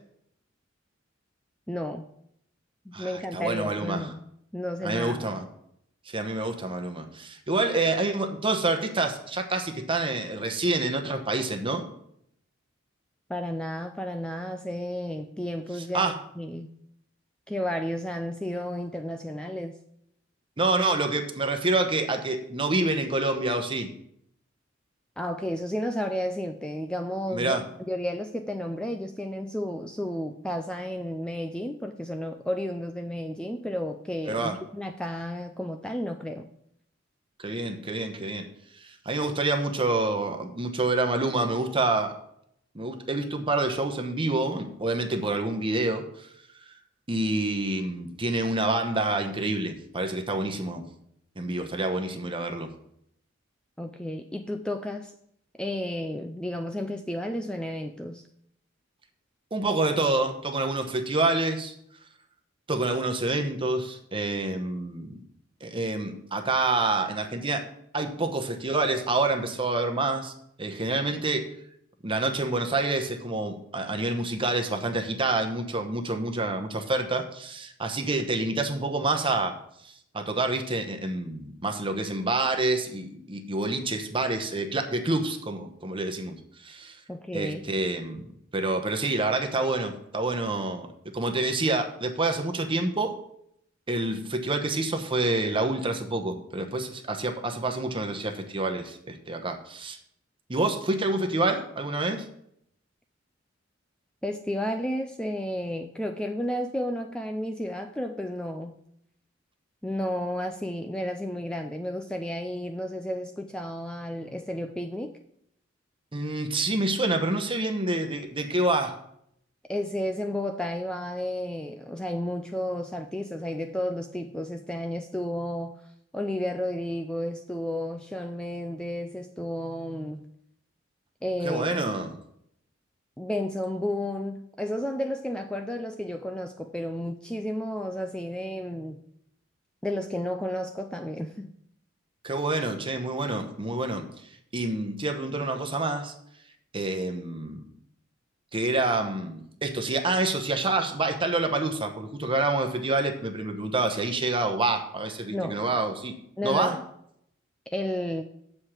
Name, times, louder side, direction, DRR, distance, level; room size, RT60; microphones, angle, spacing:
voice 1, 1.7-2.1 2.9-4.2 4.5-5.4 13.3-16.7 17.5-19.8 25.2-36.5 53.8-55.1 55.5-58.2 87.1-87.7 104.2-108.8 109.8-115.1 119.7-125.7 126.1-130.2 131.2-131.7 133.2-139.0 139.8-141.5 155.3-155.7 156.4-156.8 157.7-158.2, left 1 dB, 5° left, 5 dB, 0.4 m, -32 dB
voice 2, 2.9-4.1 4.8-5.4 6.1-11.9 15.9-16.2 20.6-23.9 27.3-27.6 34.3-34.6 37.4-38.5 38.7-42.1 42.7-46.3 47.1-50.8 51.4-52.7 59.5-61.7 62.7-65.2 65.6-67.7 67.9-70.3 70.6-71.5 72.0-79.5 79.8-87.0 87.3-90.9 91.1-93.1 93.9-100.0 100.5-102.3 116.1-119.0 131.4-132.1 142.2-144.1 144.5-146.1 146.7-147.6 148.5-156.1 156.4-156.8, right 2 dB, 25° right, 5 dB, 1.0 m, -27 dB
7.5 x 4.9 x 7.3 m, 0.72 s
head